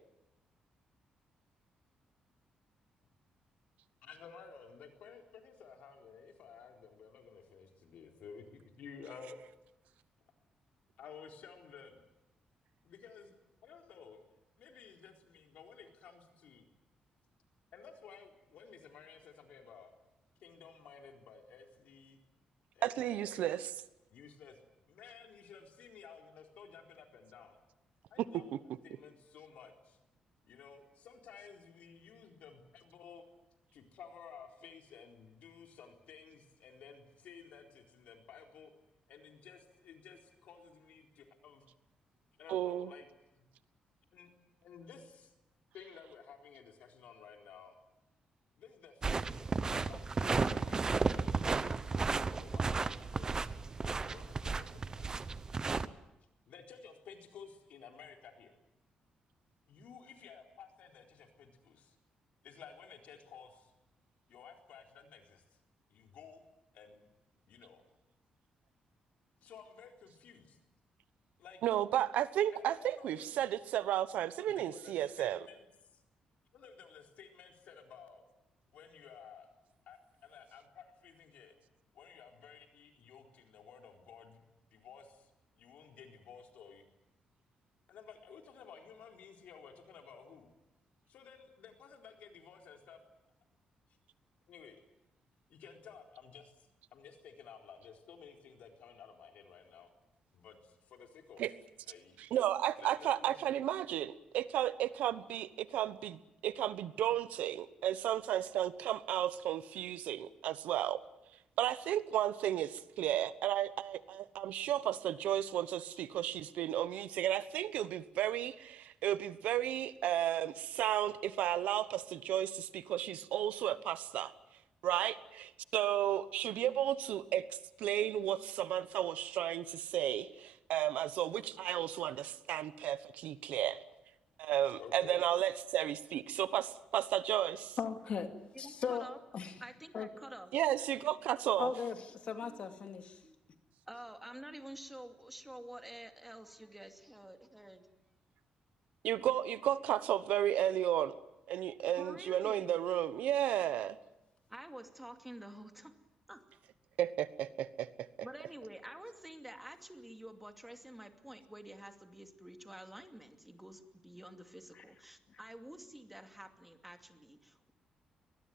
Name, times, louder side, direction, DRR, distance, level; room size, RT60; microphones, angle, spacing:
voice 1, 4.0-9.4 11.0-12.0 12.8-14.2 14.6-16.7 17.7-19.9 20.4-22.2 22.7-23.5 24.1-24.6 24.9-27.6 28.1-28.5 28.8-30.0 30.4-33.2 33.7-38.7 39.1-41.6 42.4-43.4 44.1-44.3 44.6-45.3 45.7-47.8 48.6-49.2 49.5-51.9 52.3-55.2 56.5-58.5 59.7-61.9 62.4-63.7 64.3-65.6 65.9-66.4 66.7-67.1 67.5-67.8 69.4-70.6 71.4-71.6 72.5-73.3 74.5-75.7 75.9-76.0 76.5-78.2 78.7-79.5 79.9-81.6 81.9-84.4 84.7-85.3 85.6-86.8 87.9-90.5 91.1-93.0 94.5-94.8 95.5-99.9 100.3-101.5 101.8-102.2 102.8-103.3 115.9-116.0 134.8-135.2, left 6 dB, 75° left, 3 dB, 4.2 m, -54 dB
voice 2, 22.8-23.7 28.2-28.4 42.5-42.9 71.6-75.5 101.4-101.5 102.3-111.0 111.6-124.3 124.8-133.8 134.4-137.8 140.5-141.7 149.0-151.1 151.5-154.0 157.0-158.1, right 11 dB, 90° right, 15 dB, 1.1 m, -33 dB
sound 1, 49.0-55.9, right 4 dB, 30° right, 1.0 m, -34 dB
voice 3, 137.8-138.3 138.6-139.1 139.3-139.5 139.9-140.1 141.6-143.2 164.8-164.9 165.3-165.4, left 6 dB, 55° left, 7 dB, 2.5 m, -38 dB
voice 4, 138.5-139.2 139.6-140.5 142.4-142.6 143.2-143.4 143.9-147.9 152.0-152.7 154.5-156.0 156.3-156.4 158.2-167.7, right 1 dB, 5° right, 6 dB, 2.5 m, -50 dB
23.5 x 20.0 x 9.6 m, 0.93 s
cardioid pair, 115°, 2 cm